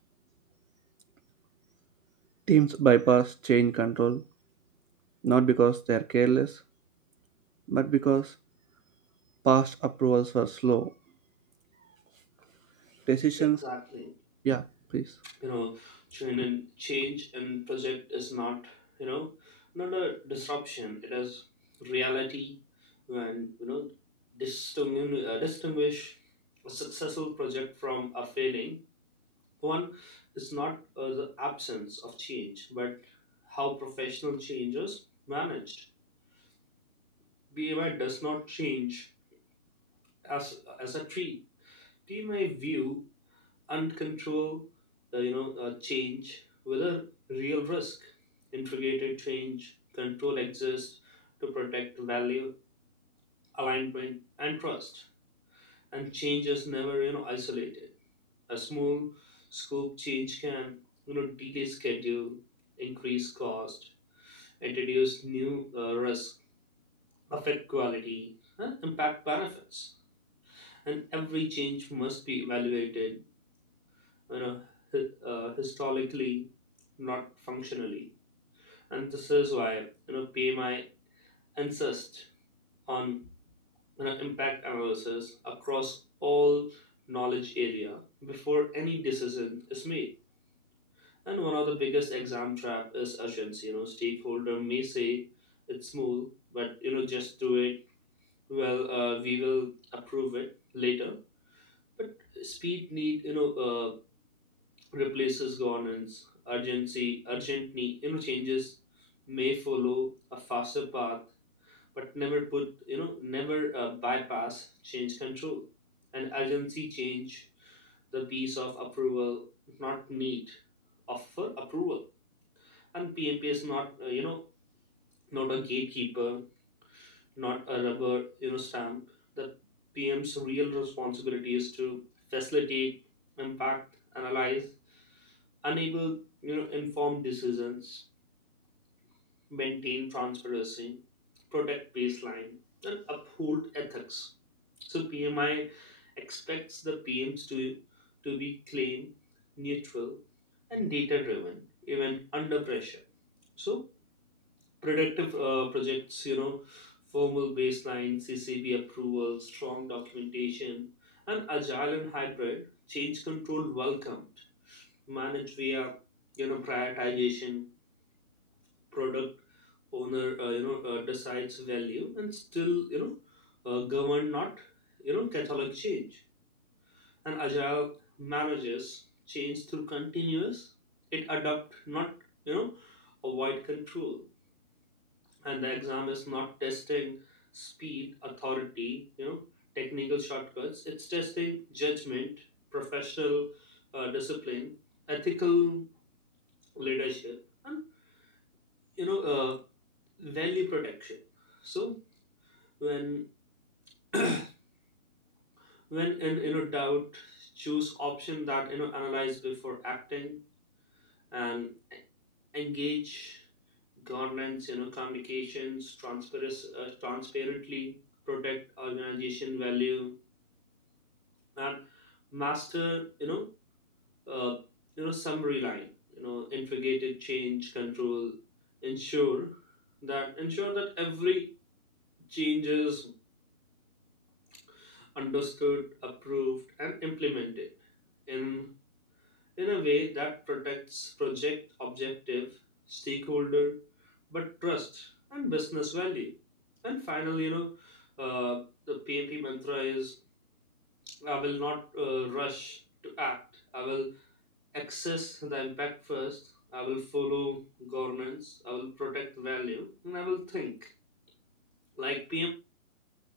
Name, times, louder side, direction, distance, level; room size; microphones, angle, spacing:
voice 1, 2.5-4.2 5.2-6.6 7.7-8.3 9.4-10.9 13.1-13.6 14.4-14.6 14.9-15.1, right 7 dB, 65° right, 0.7 m, -24 dB
voice 2, 13.4-14.1 15.4-21.4 21.8-22.6 23.1-23.9 24.3-26.1 26.6-28.8 29.6-33.1 33.5-35.0 35.3-35.7 37.5-39.0 40.2-41.3 41.6-43.0 43.7-44.7 45.1-46.4 46.7-47.0 47.3-48.1 48.5-49.7 49.9-52.5 53.5-55.0 55.5-57.9 58.5-60.7 61.1-62.4 62.8-63.8 64.2-66.3 67.3-68.3 68.6-69.9 70.5-73.2 74.3-74.7 74.9-76.4 77.0-78.1 78.6-80.9 81.6-82.2 82.9-83.2 84.0-90.1 91.3-95.2 95.7-97.8 98.5-101.2 102.0-104.0 104.9-108.7 109.3-111.2 111.7-115.6 116.1-119.4 119.8-120.6 121.1-122.0 122.6-124.4 125.3-126.4 126.9-129.0 129.4-129.5 129.9-132.0 132.3-133.0 133.4-133.8 134.1-134.7 135.2-135.3 135.6-138.0 139.5-141.0 141.5-142.5 142.8-144.3 144.9-147.8 148.2-149.1 149.6-150.2 150.7-153.0 153.6-153.9 154.8-160.8 161.3-162.6 162.9-164.2 164.7-166.0 166.4-167.6 168.9-169.3 169.9-173.1 173.6-174.5 175.0-176.2 177.2-179.0 179.3-180.7 181.1-182.1 182.5-184.2 185.4-187.2 187.5-189.4 189.8-192.3 192.7-194.7 195.1-195.8 196.8-197.4 197.6-197.8 199.0-199.6 200.2-201.2 201.6-201.9 202.8-203.2 204.1-204.5 205.6-210.4 211.3-211.7 212.5-213.4 214.0-217.9 218.3-220.1 221.6-222.0 222.3-223.5 224.3-224.6 225.0-225.9 226.2-228.3 228.8-229.6 230.0-231.5 232.3-233.1 234.7-237.7 238.3-238.7 239.6-242.5 242.9-243.8 244.3-246.3 246.8-250.2 251.2-252.8 253.0-253.4 253.7-254.1 254.7-256.4 256.7-260.9 262.0-262.5, left 3 dB, 5° right, 2.0 m, -33 dB
8.1 x 6.4 x 4.8 m
hypercardioid pair, 175°, 44 cm